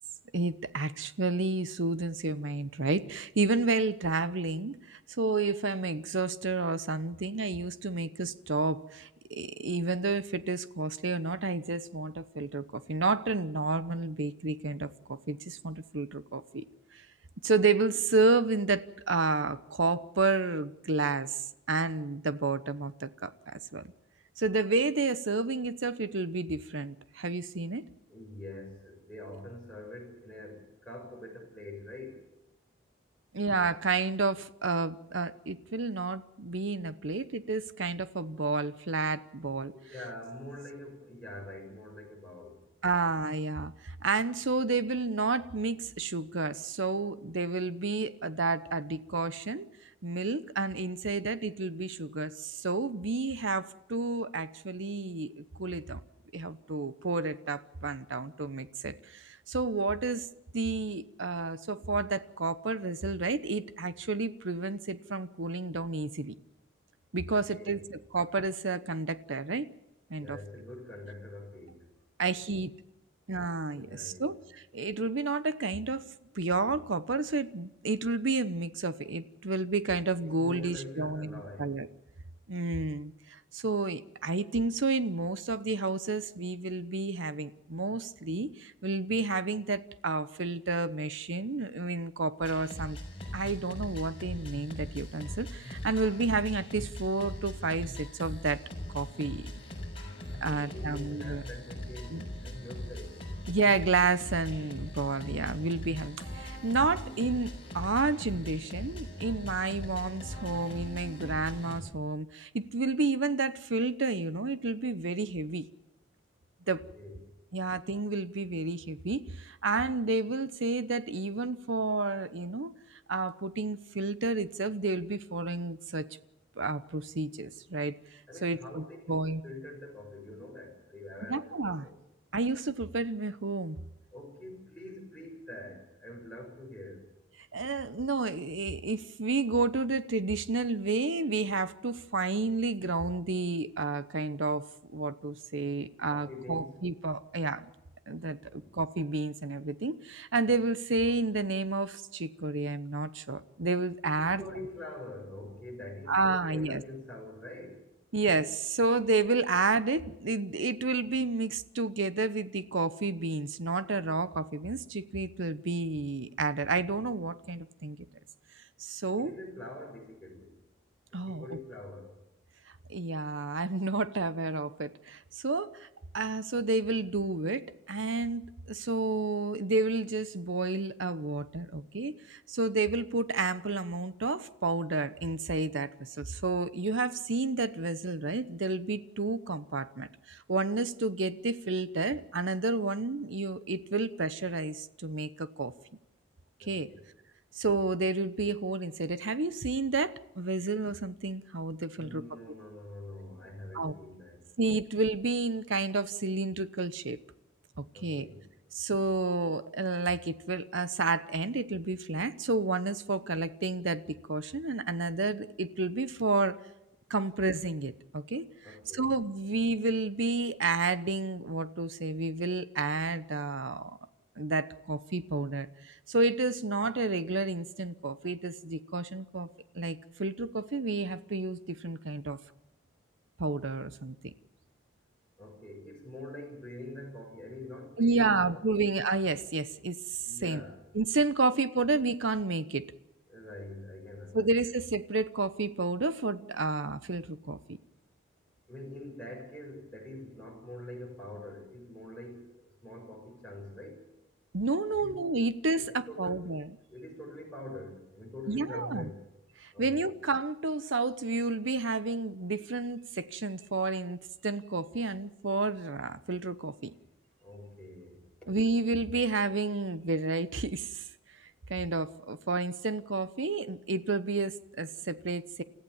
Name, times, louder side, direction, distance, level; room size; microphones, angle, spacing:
voice 1, 0.3-16.6 17.4-21.4 21.7-23.3 23.7-23.9 24.4-27.8 33.3-39.7 42.8-49.7 50.0-56.0 56.3-60.3 60.5-66.3 67.1-69.7 70.1-70.4 72.2-72.7 73.3-74.3 74.7-81.9 82.5-93.0 93.3-98.6 98.9-99.5 100.4-101.4 102.1-102.2 103.5-115.7 116.7-116.8 117.5-122.7 123.1-126.0 126.6-128.0 128.4-129.4 131.3-131.9 132.3-133.8 137.5-144.7 144.9-147.7 148.1-154.4 156.1-156.8 158.1-168.0 168.8-169.3 171.1-171.5 172.9-175.9 176.1-195.7 196.7-196.9 197.5-202.2 203.7-203.9 204.6-207.2 207.8-208.3 208.7-214.0 214.3-216.6 217.1-218.5 218.9-224.0 224.4-229.5 229.7-232.4 233.4-234.3 238.0-240.6 240.9-242.9 244.3-247.8 254.5-256.7 258.5-259.1 259.6-266.9 268.5-271.0 271.7-275.6, right 3 dB, 85° right, 1.0 m, -30 dB
voice 2, 28.1-32.2 39.7-42.6 67.3-67.9 70.2-71.8 73.7-74.3 80.2-81.8 100.5-103.2 116.6-117.2 128.3-132.0 134.1-137.0 146.1-146.7 148.4-148.7 154.2-157.8 169.2-170.5 171.1-172.2 196.6-197.0 201.9-204.5 207.9-208.4 218.6-219.1 235.4-238.9 240.2-240.8 243.3-244.5 248.7-252.5 252.8-254.0 255.0-255.2 255.8-256.4 256.9-259.2 259.7-260.2 267.4-268.5, left 1 dB, 5° left, 7.4 m, -45 dB
sound 1, 92.4-111.8, left 1 dB, 30° left, 6.2 m, -40 dB
29.0 x 15.0 x 7.3 m
head